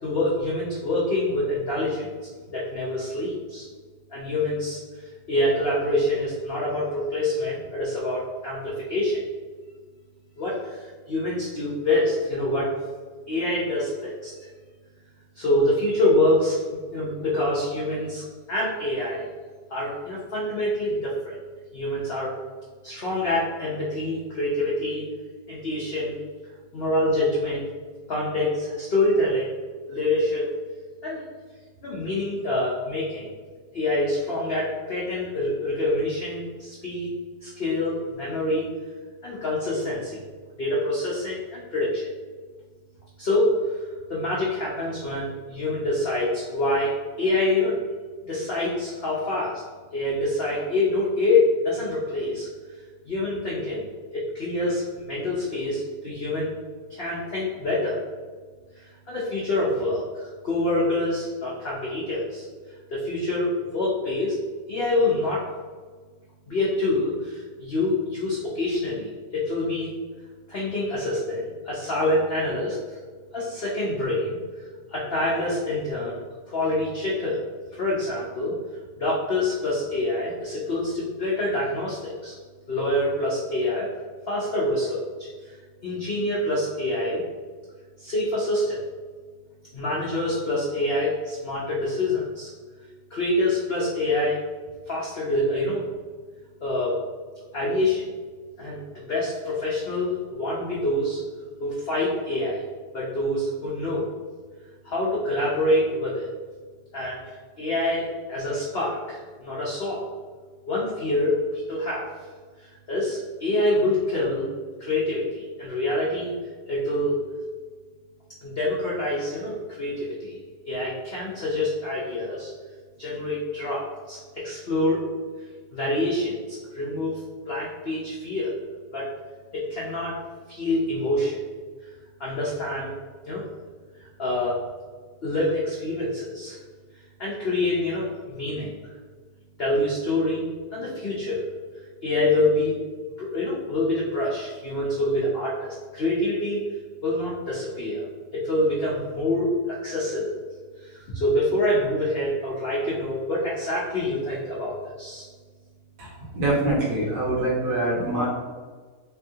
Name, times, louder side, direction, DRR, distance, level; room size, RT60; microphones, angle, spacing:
voice 1, 0.0-2.1 2.5-3.6 4.1-4.8 5.3-9.2 10.4-12.7 13.3-14.3 15.3-16.6 16.9-19.3 19.7-21.4 21.7-22.3 22.8-25.1 25.5-26.2 26.7-27.7 28.1-29.5 29.9-30.5 31.0-31.2 31.8-33.3 33.7-37.1 37.4-38.7 39.2-40.3 40.6-42.1 43.2-47.8 48.2-49.6 49.9-52.5 53.1-53.8 54.1-56.5 56.9-58.0 59.1-62.5 62.9-64.4 64.7-65.5 66.5-69.9 70.5-72.8 73.3-74.4 74.9-76.2 76.5-77.4 77.7-78.6 79.0-82.3 82.7-83.9 84.3-85.3 85.8-87.2 88.0-88.8 89.7-92.5 93.1-94.4 94.9-95.8 96.6-97.0 97.5-98.1 98.6-101.2 101.6-102.6 102.9-104.0 104.8-106.3 106.9-110.0 110.7-112.1 112.9-114.5 114.8-116.3 116.7-117.2 118.4-120.4 120.7-122.5 123.0-125.0 125.7-128.5 128.9-129.1 129.5-130.2 130.5-131.4 132.2-132.9 133.3-133.4 134.2-134.6 135.2-136.6 137.2-138.8 139.6-141.4 142.0-142.7 143.2-146.6 147.0-148.1 148.3-150.3 150.8-155.2, left 1 dB, 80° left, -7 dB, 0.5 m, -26 dB
voice 2, 156.0-158.3, right 1 dB, 75° right, -5 dB, 1.5 m, -24 dB
3.4 x 2.3 x 2.7 m, 1.5 s
omnidirectional pair, 1.9 m